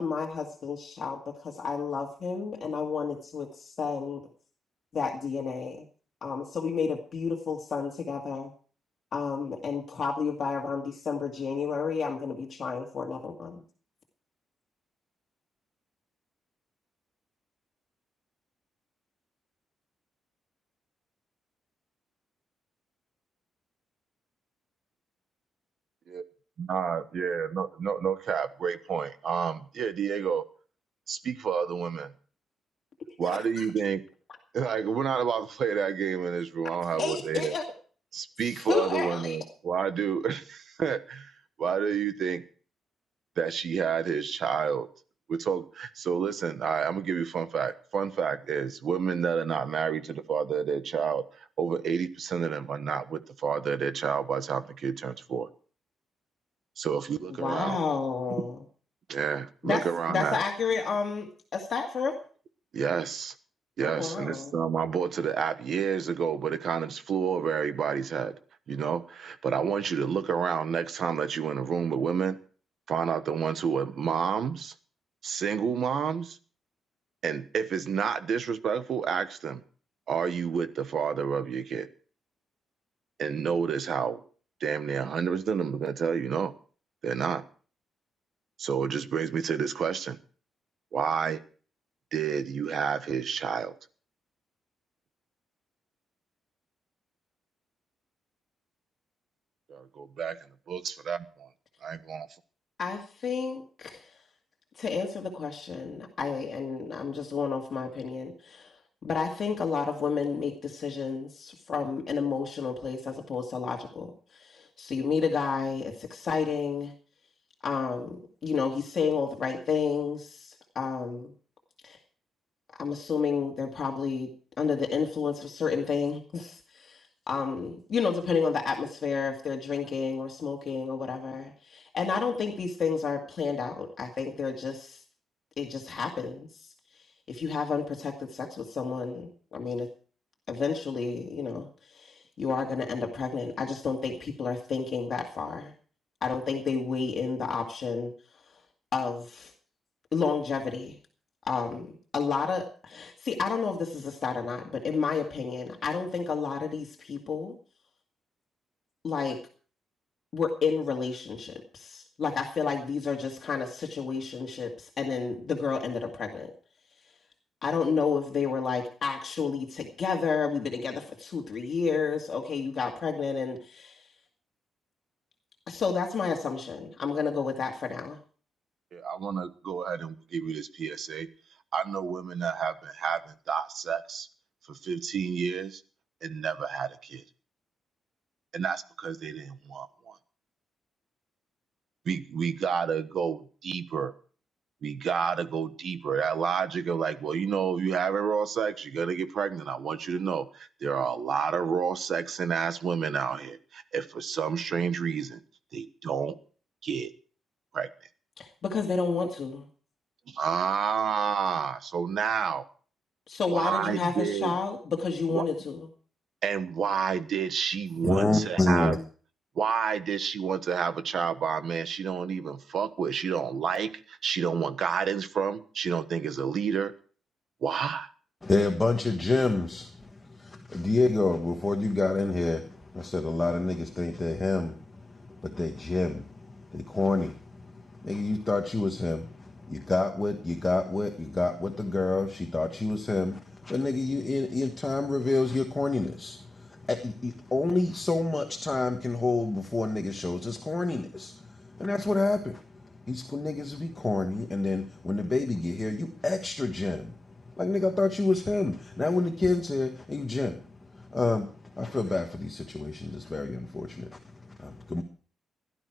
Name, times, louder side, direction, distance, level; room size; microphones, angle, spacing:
voice 1, 0.0-4.2 4.9-5.8 6.2-8.5 9.1-13.6 33.2-33.7 36.9-37.6 38.4-39.4 57.4-58.6 59.6-59.8 60.1-62.2 63.8-64.5 102.8-104.1 104.8-108.7 109.0-116.9 117.6-121.3 121.8-122.0 122.8-124.3 124.6-135.0 135.6-136.7 137.3-139.9 140.5-145.7 146.2-148.1 148.9-149.5 150.1-151.0 151.4-157.5 159.0-159.4 160.3-166.5 167.6-174.1 175.7-178.2 208.4-209.6 213.3-215.8, left 5 dB, 40° left, 2.1 m, -31 dB
voice 2, 26.6-30.4 31.1-32.1 33.2-34.0 34.5-37.5 38.1-41.3 41.6-42.4 43.4-44.9 45.3-55.5 56.8-57.8 59.1-60.4 62.7-63.3 63.8-68.3 68.7-72.4 72.9-74.7 75.2-76.4 77.2-79.6 80.1-81.9 83.2-84.2 84.6-86.5 87.0-87.4 88.6-90.2 90.9-91.4 92.1-93.7 99.7-100.4 100.7-101.5 101.8-102.3 178.9-181.3 181.7-184.3 184.7-185.8 186.2-187.2 188.5-190.2 192.0-194.1 194.8-205.4 205.7-206.4 206.8-207.1 207.7-207.9 210.3-212.7 213.5-214.5 215.3-215.5 216.4-219.0 219.5-226.9 227.6-228.1, right 7 dB, 50° right, 1.2 m, -30 dB
voice 3, 218.0-219.0 228.4-257.2 257.5-265.0, left 3 dB, 15° left, 1.4 m, -28 dB
16.5 x 12.0 x 4.7 m
cardioid pair, 165°, 0 cm